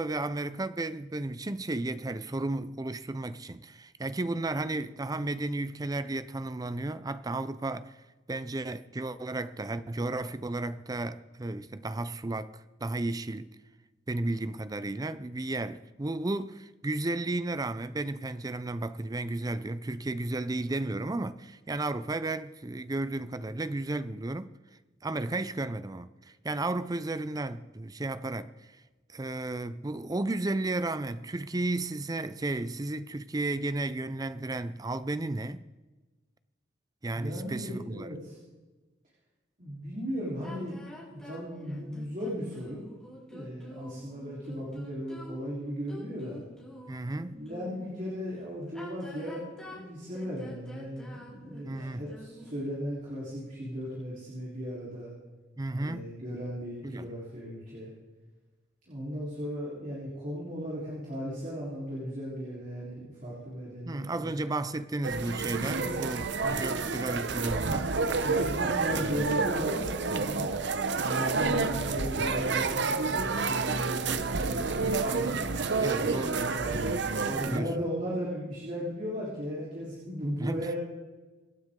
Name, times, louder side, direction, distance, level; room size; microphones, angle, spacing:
voice 1, 0.0-7.9 8.3-13.6 14.1-24.5 25.0-28.5 29.1-35.6 37.0-38.1 46.9-47.4 51.6-52.0 55.6-56.1 56.8-57.1 63.9-68.0 68.9-69.0 75.0-76.5 77.2-77.7 80.4-80.7, right 2 dB, 20° right, 0.5 m, -33 dB
voice 2, 37.1-38.4 39.6-40.8 41.1-42.9 43.3-46.4 47.3-55.1 55.7-57.9 58.9-64.3 65.7-66.2 68.2-70.5 71.0-76.9 77.4-80.8, equal, 40° right, 3.6 m, -36 dB
sound 1, 40.4-47.9 48.6-52.6, equal, 5° left, 5.0 m, -48 dB
sound 2, 65.0-77.6, right 4 dB, 60° right, 0.7 m, -29 dB
24.5 x 9.4 x 3.7 m
head